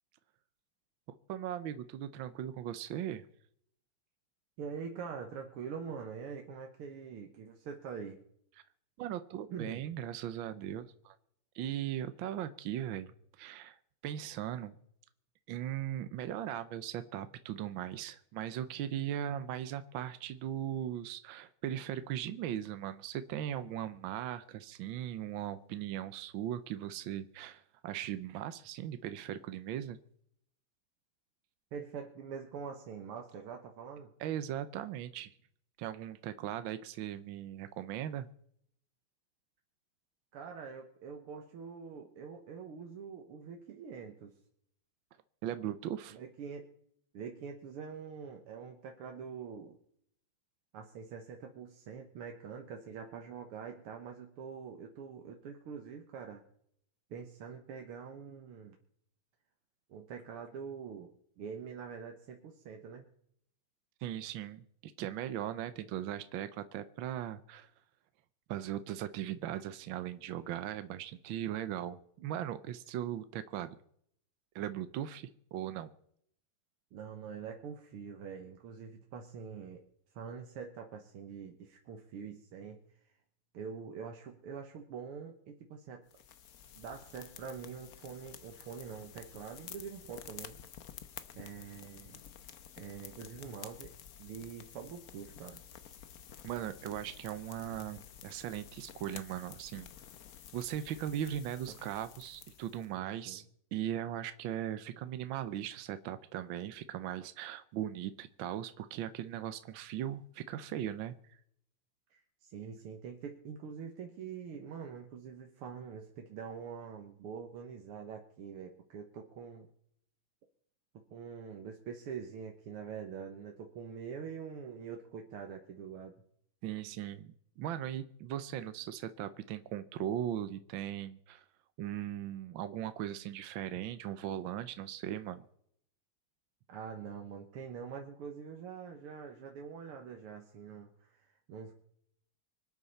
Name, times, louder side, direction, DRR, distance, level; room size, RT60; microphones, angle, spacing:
voice 1, 1.3-3.2 9.0-11.2 11.5-13.1 13.4-13.8 14.0-14.7 15.5-30.0 34.2-35.3 35.8-38.3 45.4-46.2 64.0-67.7 68.5-73.8 74.5-75.9 96.4-99.9 100.5-103.4 103.7-111.4 126.6-131.4 131.8-135.4, right 11 dB, 70° right, 11 dB, 1.4 m, -38 dB
voice 2, 4.6-8.2 9.5-9.9 31.7-34.1 40.3-44.3 46.1-46.7 47.1-49.8 50.7-56.4 57.1-58.8 59.9-61.1 61.4-63.1 76.9-79.8 80.1-82.8 83.5-86.0 86.8-90.5 91.3-92.2 92.8-93.9 94.2-95.6 101.7-101.8 103.0-103.4 112.1-119.7 121.1-126.1 136.7-141.7, right 6 dB, 90° right, 2 dB, 2.1 m, -45 dB
sound 1, 86.1-102.9, left 9 dB, 60° left, 1.0 m, -52 dB
25.5 x 9.1 x 4.2 m, 0.68 s
omnidirectional pair, 2.4 m